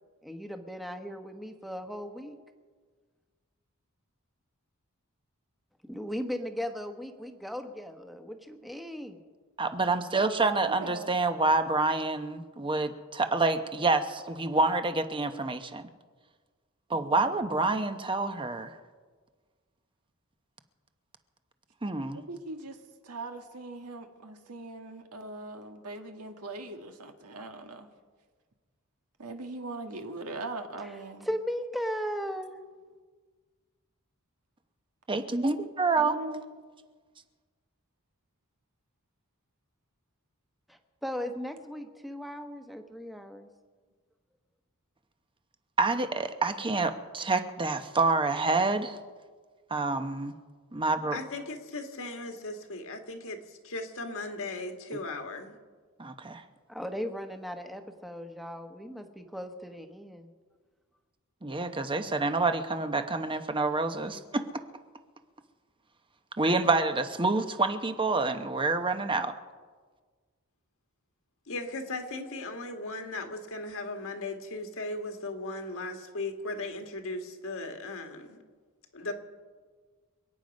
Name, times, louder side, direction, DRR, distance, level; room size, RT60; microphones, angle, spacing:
voice 1, 0.2-2.4 5.9-9.2 31.2-32.6 40.7-43.5 56.7-60.3, equal, ahead, 5 dB, 1.1 m, -37 dB
voice 2, 9.6-15.9 16.9-18.8 21.8-22.2 35.1-36.2 45.8-49.0 49.7-50.3 50.7-51.2 56.0-56.4 61.4-64.4 66.4-69.3, right 3 dB, 20° right, 8 dB, 0.8 m, -27 dB
voice 3, 10.7-11.1 17.0-17.4 22.1-22.8 23.0-27.9 29.2-31.3 36.0-36.4, right 2 dB, 85° right, 5 dB, 1.7 m, -41 dB
voice 4, 51.1-55.6 71.5-78.4 78.9-79.1, left 2 dB, 65° left, 5 dB, 1.8 m, -37 dB
27.0 x 9.2 x 5.3 m, 1.5 s
head